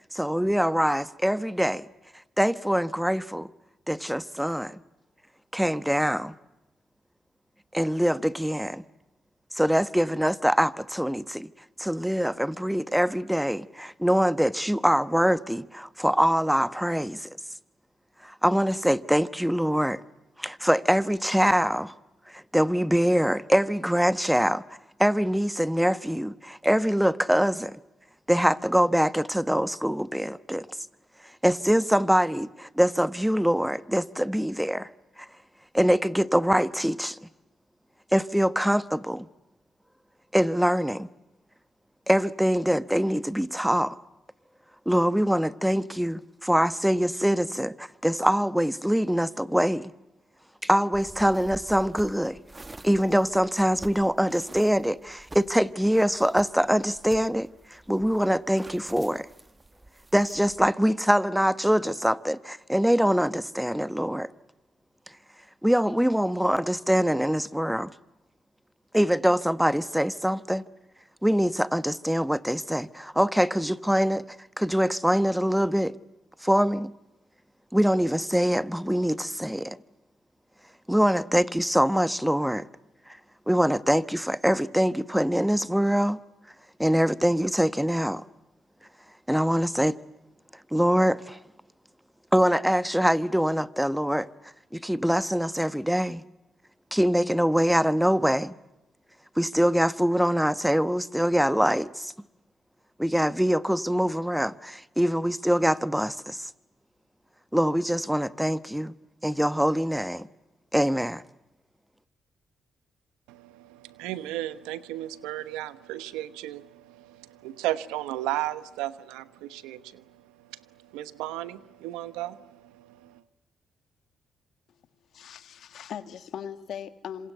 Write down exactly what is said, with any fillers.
So we arise every day, thankful and grateful that your son came down and lived again. So that's giving us the opportunity to live and breathe every day, knowing that you are worthy for all our praises. I want to say thank you, Lord, for every child that we bear, every grandchild, every niece and nephew, every little cousin that have to go back into those school buildings. And send somebody that's of you, Lord, that's to be there. And they could get the right teaching and feel comfortable in learning everything that they need to be taught. Lord, we want to thank you for our senior citizen that's always leading us the way, always telling us something good, even though sometimes we don't understand it. It takes years for us to understand it, but we want to thank you for it. That's just like we telling our children something, and they don't understand it, Lord. We don't, we want more understanding in this world. Even though somebody says something, we need to understand what they say. Okay, could you explain it? Could you explain it a little bit for me? We don't even say it, but we need to say it. We want to thank you so much, Lord. We want to thank you for everything you're putting in this world and everything you're taking out. And I want to say, Lord, I want to ask you how you doing up there, Lord. You keep blessing us every day. Keep making a way out of no way. We still got food on our table. We still got lights. We got vehicles to move around. Even we still got the buses. Lord, we just want to thank you in your holy name. Amen. Amen. Thank you, Miss Birdie. I appreciate you. You touched on a lot of stuff, and I appreciate you. Miss Bonnie, you want to go? I just want to say, um,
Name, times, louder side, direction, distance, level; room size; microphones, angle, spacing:
voice 1, 0.1-1.8 2.4-3.5 3.9-4.8 5.5-6.3 7.7-8.8 9.5-11.5 11.8-17.3 18.2-20.0 20.4-21.9 22.3-24.6 25.0-27.8 28.3-30.7 31.4-34.9 35.2-35.3 35.7-37.2 38.1-39.3 40.3-41.1 42.1-44.0 44.9-49.9 50.6-52.4 52.8-59.3 60.1-64.3 65.6-67.9 68.9-70.6 71.2-74.2 74.6-75.9 76.4-76.9 77.7-79.8 80.9-82.7 83.5-86.2 86.8-88.2 89.3-90.0 90.7-91.4 92.3-94.3 94.7-96.2 96.9-98.5 99.4-102.1 103.0-106.5 107.5-108.9 109.2-110.3 110.7-111.2, equal, 5° right, 1.1 m, -24 dB
sound 1, 50.9-60.7, right 2 dB, 20° right, 1.6 m, -48 dB
voice 2, 113.3-120.0 120.5-123.2, right 15 dB, 90° right, 1.1 m, -35 dB
voice 3, 125.1-127.3, left 8 dB, 70° left, 1.9 m, -39 dB
27.0 x 26.5 x 8.1 m
supercardioid pair, 55°, 0 cm